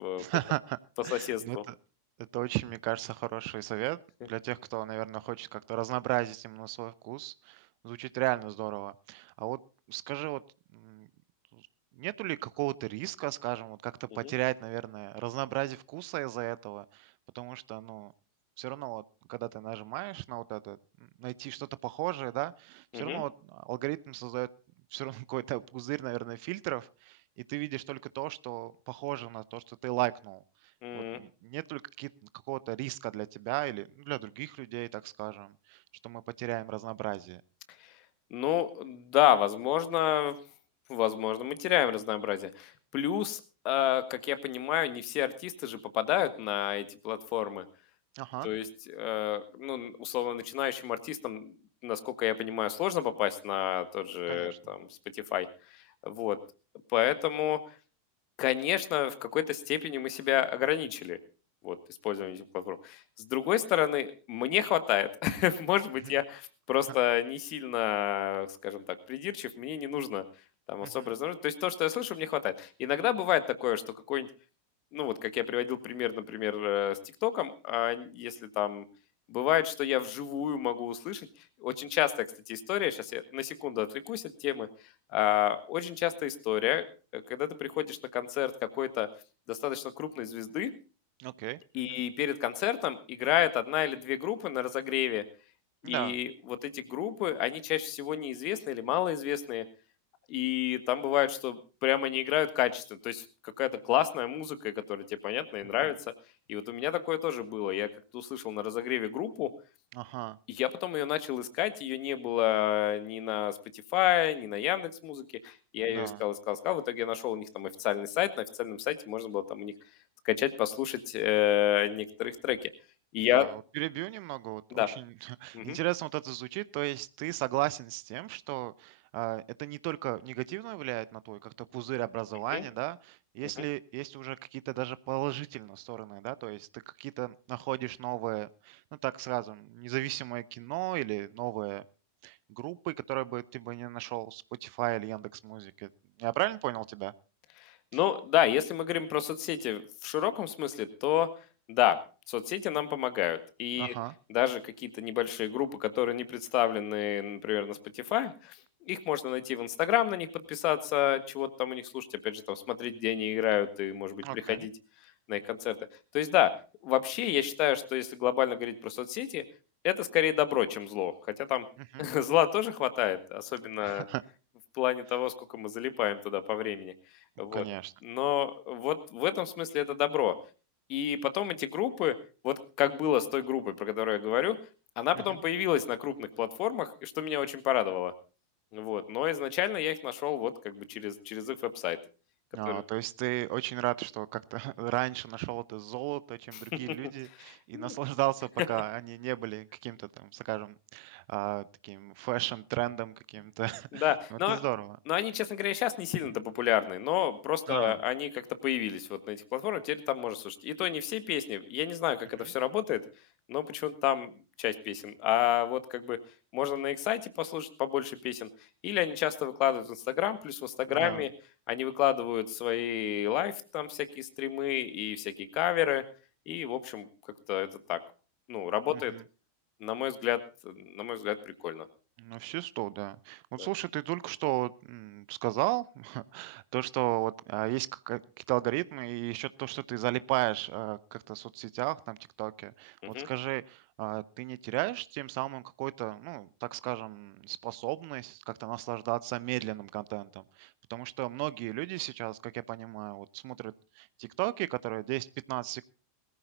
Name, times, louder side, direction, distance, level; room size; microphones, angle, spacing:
voice 1, 0.2-1.7 2.3-9.6 9.9-10.4 10.7-11.1 12.0-18.1 18.6-19.0 19.3-20.8 21.2-24.5 24.9-27.2 27.5-30.4 30.9-32.1 32.5-37.4 48.1-48.5 54.3-54.6 70.8-71.1 91.2-91.6 91.9-92.0 95.8-96.2 109.9-110.4 115.9-116.2 123.3-141.8 142.2-145.9 146.2-147.1 153.8-154.1 164.2-164.7 171.9-172.1 173.8-174.2 177.5-177.9 192.5-205.0 207.7-208.0 212.4-212.5 220.9-221.3 228.9-229.2 232.2-238.2 238.5-255.9, right 22 dB, 45° right, 0.6 m, -35 dB
voice 2, 1.1-1.6 14.2-14.3 22.9-23.2 30.8-31.2 38.3-40.4 40.9-43.4 43.6-47.6 48.4-51.5 51.8-54.9 55.1-55.5 56.0-56.4 56.9-57.6 58.4-61.2 61.6-61.8 62.0-70.2 70.7-74.3 74.9-78.8 79.3-81.3 81.6-84.7 85.1-86.8 87.1-89.1 89.5-90.7 91.7-95.2 95.8-99.6 100.3-103.2 103.6-106.0 106.5-107.9 108.1-109.5 110.5-113.6 113.9-119.7 120.2-122.7 123.1-123.5 124.7-124.9 125.5-125.8 132.5-132.6 133.6-133.7 147.9-151.3 151.7-152.0 152.3-153.9 154.3-158.5 158.9-164.7 165.3-165.8 166.1-166.5 166.8-169.4 169.8-171.7 172.0-174.0 174.7-176.9 177.4-177.6 178.0-180.4 180.9-182.1 182.4-184.6 185.0-188.1 188.7-192.0 192.7-192.8 196.7-197.0 197.4-197.9 204.0-204.6 205.1-208.3 208.6-213.0 213.5-214.3 214.6-216.2 216.5-218.5 218.8-221.3 221.7-226.0 226.5-227.1 227.5-228.0 228.5-229.1 229.8-231.9 233.6-233.7 243.0-243.3, left 13 dB, 40° left, 1.5 m, -30 dB
21.0 x 14.5 x 2.6 m
figure-of-eight pair, 90°, 0 cm